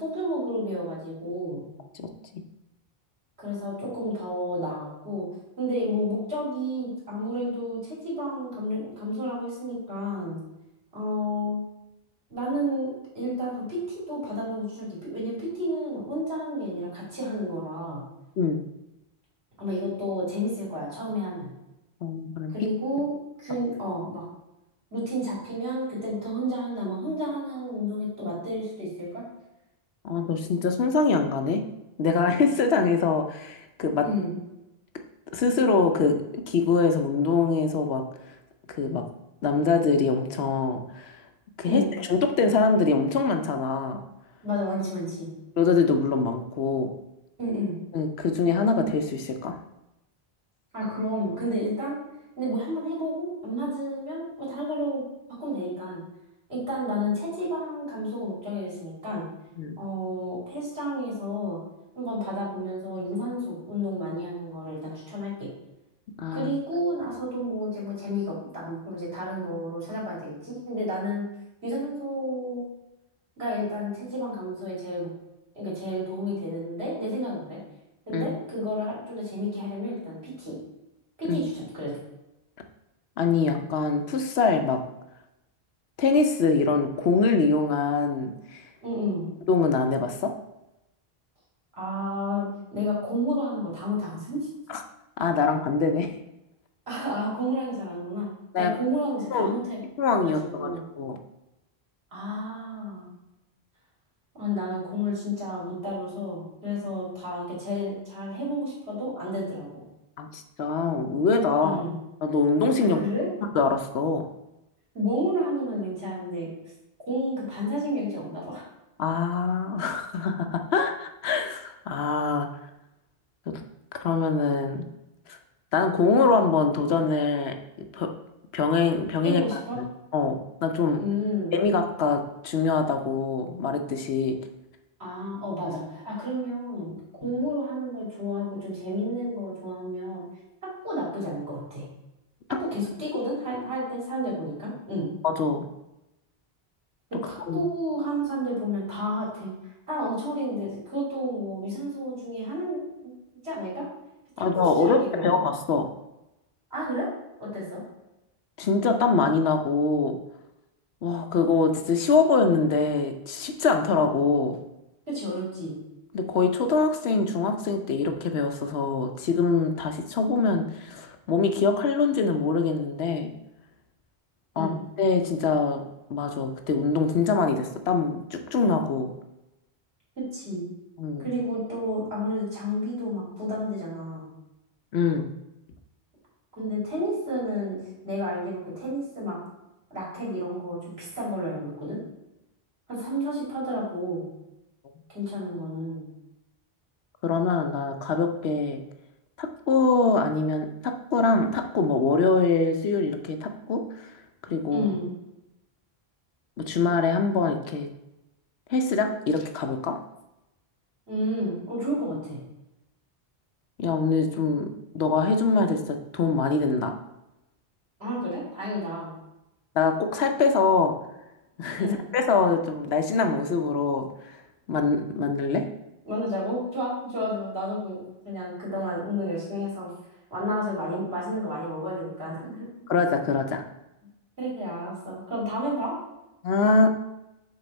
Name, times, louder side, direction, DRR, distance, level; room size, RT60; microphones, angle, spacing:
voice 1, 0.0-1.7 3.4-5.3 5.6-10.4 10.9-11.6 12.3-13.8 14.1-18.0 19.6-21.5 22.5-23.1 23.4-24.2 24.9-29.2 34.0-34.4 41.6-41.9 44.4-45.3 47.4-47.8 50.7-52.0 52.4-55.0 55.4-56.0 56.5-59.2 59.8-61.6 61.9-65.5 66.3-71.3 71.6-72.6 73.4-75.1 75.5-77.6 78.1-80.5 81.2-82.0 88.8-89.3 91.8-94.5 96.9-98.3 98.5-99.8 100.2-100.8 102.1-103.1 104.3-109.8 111.6-112.0 112.8-113.3 114.9-116.5 117.1-118.6 129.2-129.8 131.0-131.5 135.0-136.9 137.2-140.2 140.6-141.9 142.6-145.1 147.1-149.5 149.9-153.1 153.4-153.9 154.4-154.5 154.8-155.4 156.7-157.1 157.4-157.8 165.1-165.7 174.5-174.8 180.3-180.6 181.2-184.3 186.6-189.4 189.9-192.0 192.9-194.2 195.1-196.1 204.7-205.1 211.1-212.4 218.0-219.1 221.8-222.0 226.0-229.9 230.3-232.7 234.4-236.0, equal, 75° right, -6 dB, 2.8 m, -31 dB
voice 2, 2.0-2.4 18.4-18.6 22.0-22.7 30.0-31.7 32.0-34.1 35.3-38.1 38.8-39.1 39.4-41.2 41.6-44.0 45.6-46.9 47.9-49.6 59.6-59.8 66.2-66.5 78.1-78.3 81.3-81.4 83.2-84.8 86.0-88.6 89.5-90.4 95.2-96.1 98.5-98.8 99.3-99.6 100.0-101.2 110.2-111.8 112.2-113.0 113.5-114.3 119.0-122.5 123.5-123.6 123.9-124.9 125.3-125.4 125.7-128.1 128.5-129.8 130.1-131.0 131.5-134.4 137.2-137.3 142.5-142.6 145.2-145.7 147.5-147.6 154.4-155.9 158.6-160.2 161.0-164.6 166.1-173.3 174.6-174.7 175.0-175.8 176.1-179.1 181.0-181.3 184.9-185.3 197.2-198.8 199.4-203.9 204.5-204.9 206.6-207.9 208.7-210.0 213.8-217.0 219.8-221.0 221.6-224.1 224.7-225.7 232.9-233.6 236.4-237.0, left 4 dB, 80° left, 6 dB, 0.9 m, -24 dB
6.7 x 4.0 x 4.0 m, 0.92 s
omnidirectional pair, 1.0 m